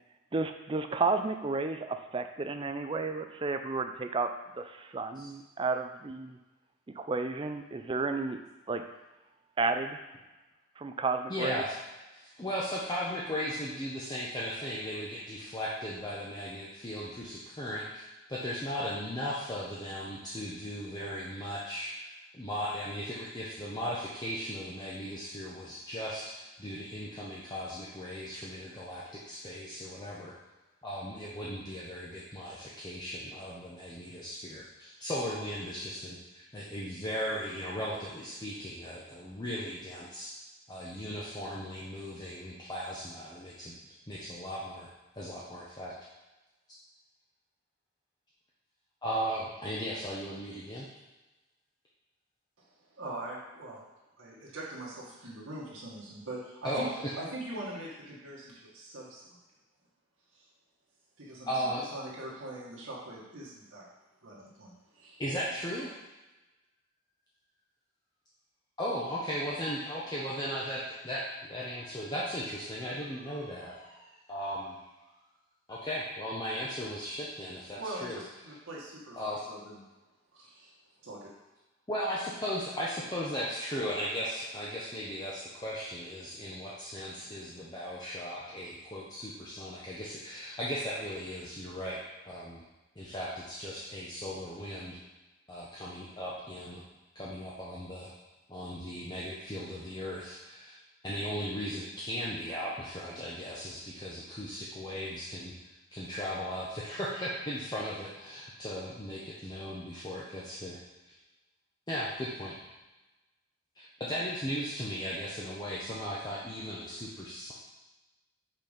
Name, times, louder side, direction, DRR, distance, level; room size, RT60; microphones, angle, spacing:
voice 1, 0.3-6.4 6.9-8.4 8.7-8.8 9.6-10.0 10.8-11.6, right 3 dB, 25° right, 8 dB, 0.4 m, -32 dB
voice 2, 11.3-11.8 12.1-21.9 22.3-30.3 30.8-40.3 40.7-43.7 44.1-44.9 45.2-45.9 49.0-50.9 56.6-56.9 61.5-61.9 65.2-65.9 68.8-74.0 74.3-74.8 75.7-78.2 79.1-79.4 81.9-92.6 93.0-95.0 95.5-96.8 97.1-98.1 98.5-100.8 101.0-105.5 105.9-110.8 111.9-112.5 113.8-117.5, equal, 20° left, -7 dB, 0.8 m, -37 dB
voice 3, 52.6-53.8 54.2-59.4 60.3-60.4 61.2-61.5 61.9-63.8 64.2-64.7 77.8-79.8 80.3-80.7 81.0-81.3, right 1 dB, 70° right, -6 dB, 1.7 m, -42 dB
6.0 x 4.4 x 5.1 m, 1.1 s
head